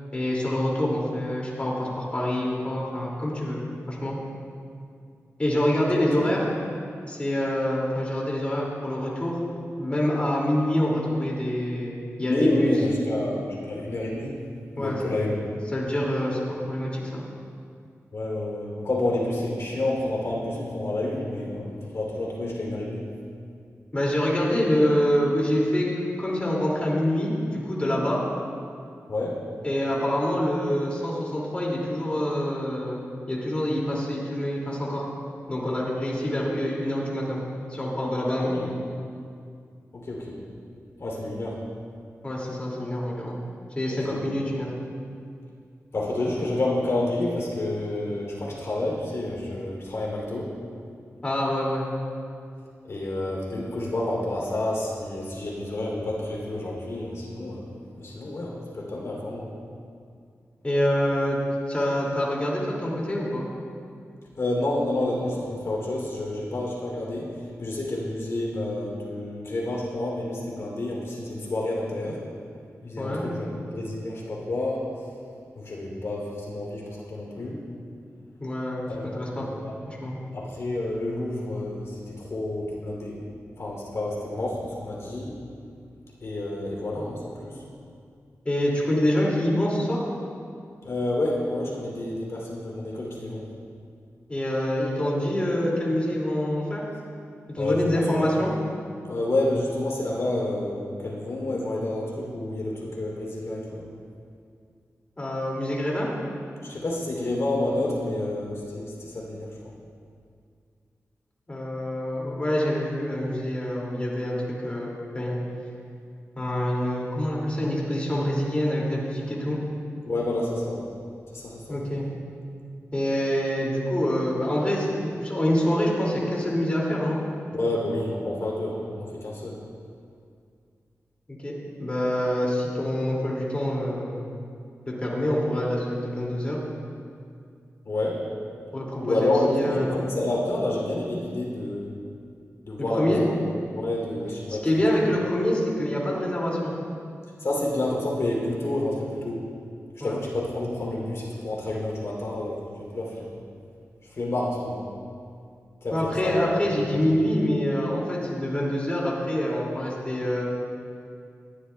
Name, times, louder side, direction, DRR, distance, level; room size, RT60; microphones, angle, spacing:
voice 1, 0.1-3.6 3.9-4.2 5.4-6.4 7.1-9.4 9.8-12.7 14.8-15.1 15.7-17.2 23.9-25.9 26.2-28.2 29.6-35.0 35.5-37.4 37.7-38.7 42.2-43.4 43.7-44.7 51.2-51.9 60.6-61.4 61.7-63.5 73.0-73.3 78.4-79.5 79.9-80.2 88.4-90.0 94.3-96.8 97.5-98.5 105.2-106.1 111.5-114.4 114.6-115.4 116.4-119.6 121.7-122.1 122.9-127.2 131.4-131.5 131.8-134.2 134.9-136.6 138.7-139.9 142.8-143.2 144.5-146.7 150.0-150.1 155.9-160.4, left 1 dB, 25° left, -4 dB, 2.4 m, -26 dB
voice 2, 12.3-14.3 14.8-15.4 18.1-23.0 29.1-29.4 38.4-38.7 39.9-40.4 41.0-41.5 44.1-44.2 45.9-50.5 52.8-57.6 57.9-59.5 64.4-67.3 67.6-72.2 72.8-74.9 75.5-76.8 77.1-77.6 78.9-79.7 80.3-83.2 83.6-85.3 86.2-87.6 90.8-93.4 97.6-98.3 99.1-103.8 106.6-109.5 120.0-120.8 121.3-121.8 127.5-129.6 137.8-138.2 139.0-141.9 142.6-143.2 143.7-144.8 147.4-149.4 150.0-153.3 154.1-154.8 155.8-156.5, left 1 dB, 55° left, -3 dB, 3.0 m, -29 dB
20.0 x 11.5 x 2.3 m, 2.3 s
wide cardioid pair, 140°, 5 cm